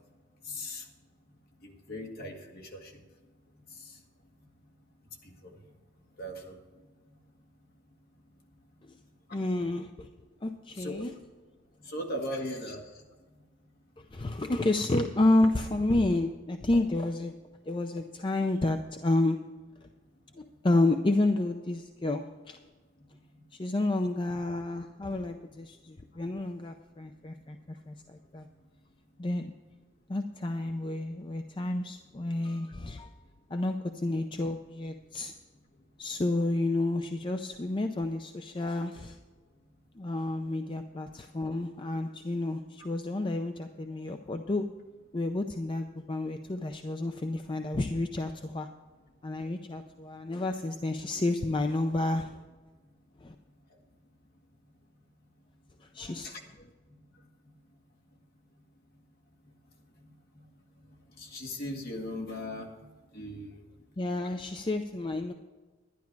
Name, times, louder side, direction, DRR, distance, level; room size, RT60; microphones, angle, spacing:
voice 1, 0.5-0.9 1.6-3.0 3.8-4.0 5.2-5.6 6.2-6.6 9.3-9.4 10.8-11.0 11.8-13.0 23.3-23.4 25.5-25.6 56.2-56.4 60.0-60.5 60.9-63.6 64.2-64.3, left 1 dB, 50° left, 1 dB, 1.9 m, -39 dB
voice 2, 9.3-10.1 10.4-11.1 14.0-17.3 17.7-19.4 19.8-19.9 20.4-22.6 23.6-28.5 29.2-29.5 30.1-33.1 33.5-35.3 36.0-39.2 39.9-44.6 45.1-48.7 49.2-52.4 53.2-53.4 55.8-56.3 64.0-65.3, left 2 dB, 25° left, 6 dB, 0.5 m, -30 dB
12.0 x 10.5 x 4.6 m, 1.3 s
head